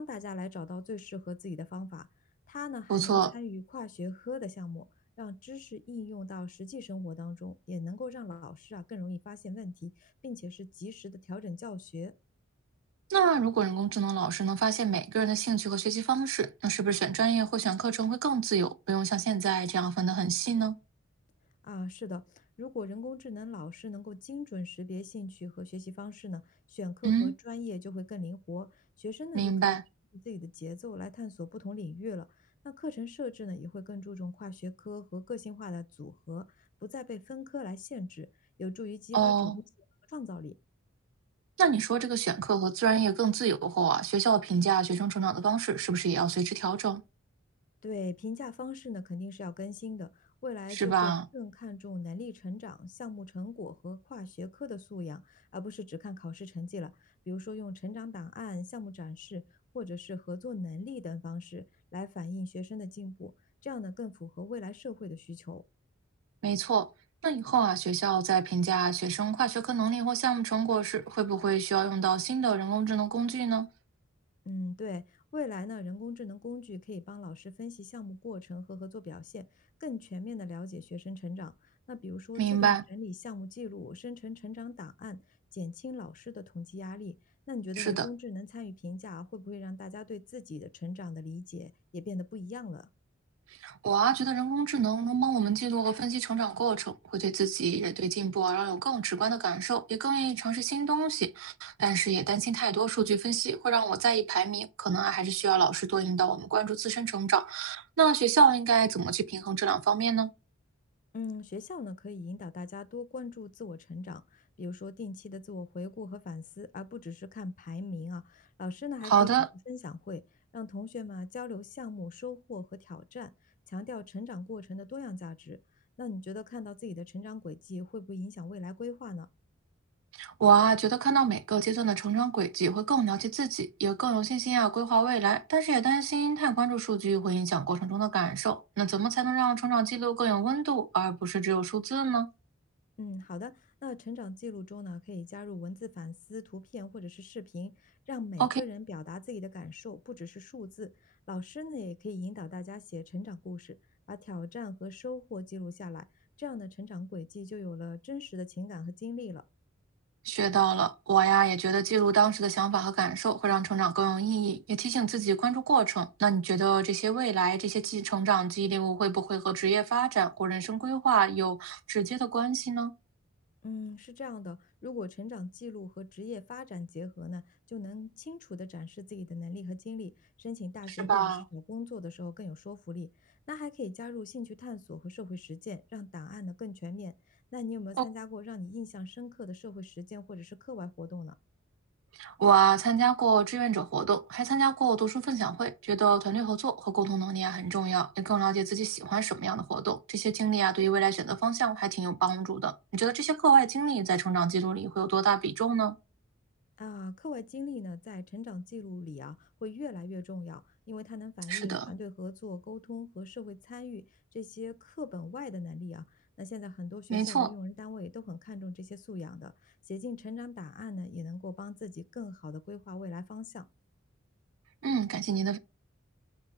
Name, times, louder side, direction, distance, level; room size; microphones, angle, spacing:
voice 1, 0.0-2.1 2.5-4.8 5.2-12.1 21.6-22.2 22.6-26.4 26.7-28.7 29.0-29.7 30.3-32.3 32.6-36.4 36.8-38.3 38.6-39.6 40.1-40.5 47.8-50.1 50.4-56.9 57.3-59.4 59.7-61.6 61.9-63.3 63.6-65.6 74.5-75.0 75.3-79.5 79.8-81.5 81.9-85.2 85.5-87.2 87.5-92.8 111.1-119.3 119.7-120.2 120.5-123.3 123.7-125.6 126.0-129.3 143.0-143.5 143.8-147.7 148.1-150.9 151.3-153.8 154.1-156.0 156.4-159.4 173.6-174.6 174.8-177.4 177.7-180.1 180.4-183.1 183.5-187.1 187.5-191.3 206.8-210.6 210.9-214.0 214.3-216.0 216.4-219.5 219.9-223.7, left 4 dB, 40° left, 0.4 m, -40 dB
voice 2, 2.9-3.3 13.1-20.8 27.0-27.3 29.3-29.8 39.1-39.6 41.6-47.0 50.7-51.3 66.4-66.9 67.2-73.7 82.4-82.8 87.8-88.1 93.6-110.3 119.1-119.5 130.2-142.3 148.4-148.5 160.3-172.9 181.0-181.4 192.2-206.0 211.5-211.9 217.1-217.5 224.8-225.6, right 7 dB, 80° right, 0.4 m, -27 dB
5.7 x 3.6 x 2.4 m
head